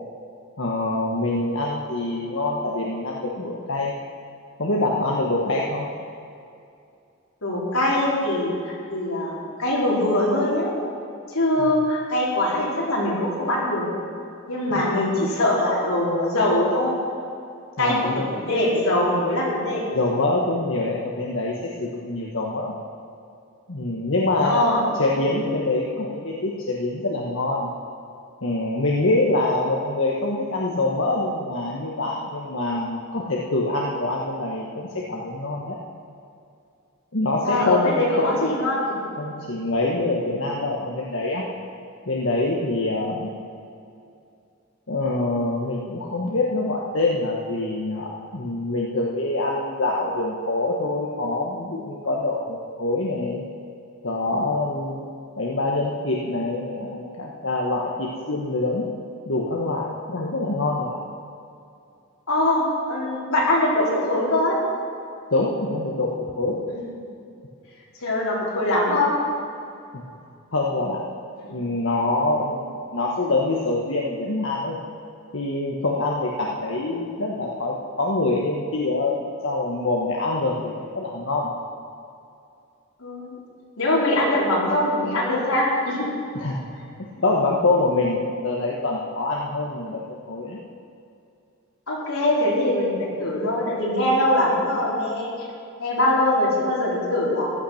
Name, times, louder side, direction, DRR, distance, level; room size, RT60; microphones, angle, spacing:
voice 1, 0.6-3.9 4.6-5.9 11.6-11.7 14.7-14.9 17.8-18.3 19.9-22.7 23.7-24.7 25.0-27.7 28.4-35.8 37.1-38.3 39.2-41.4 42.1-43.4 44.9-53.4 54.0-55.0 55.4-58.8 59.3-61.0 65.3-66.6 69.9-70.0 70.5-71.0 71.5-74.8 75.3-81.5 86.3-86.7 87.2-90.6, left 2 dB, 65° left, -3 dB, 1.4 m, -25 dB
voice 2, 7.4-10.7 11.3-13.9 14.5-16.9 17.8-19.9 24.4-24.8 37.5-39.0 62.3-64.6 66.7-66.8 68.0-69.1 71.4-71.5 83.0-83.4 83.8-86.1 91.9-95.3 95.8-97.5, left 1 dB, 85° left, -5 dB, 4.3 m, -22 dB
15.0 x 12.0 x 5.8 m, 2.5 s
head